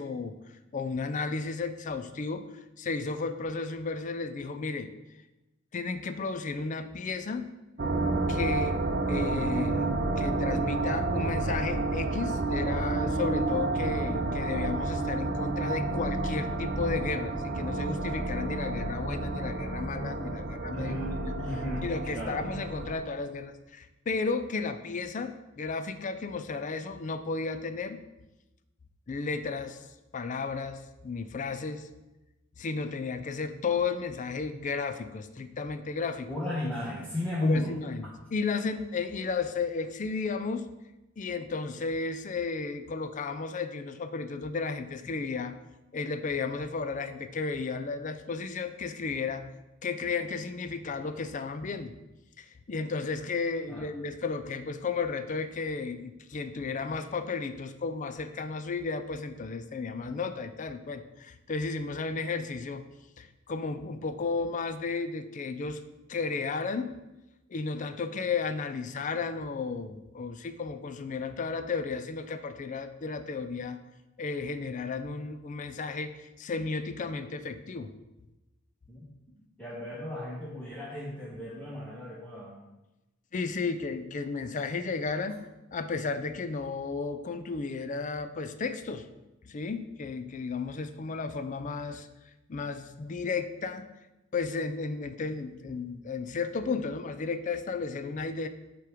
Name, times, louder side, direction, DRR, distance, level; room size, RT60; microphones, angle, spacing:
voice 1, 0.0-2.4 2.8-4.9 5.7-7.5 8.3-8.8 9.1-9.9 10.2-21.0 21.8-28.0 29.1-29.9 30.1-31.9 32.6-36.3 37.4-40.7 41.2-45.6 45.9-49.5 49.8-51.9 52.4-62.8 63.2-65.8 66.1-66.9 67.5-73.8 74.2-77.9 83.3-85.4 85.7-89.0 89.5-92.1 92.5-93.9 94.3-98.5, left 4 dB, 40° left, 10 dB, 0.4 m, -33 dB
sound 1, 7.8-22.9, right 2 dB, 50° right, 0.7 m, -30 dB
voice 2, 20.7-21.8 22.1-22.4 36.3-37.7 53.7-53.9 78.9-79.0 79.6-82.5, left 1 dB, 5° left, -7 dB, 0.9 m, -34 dB
8.3 x 3.1 x 4.9 m, 1.0 s
head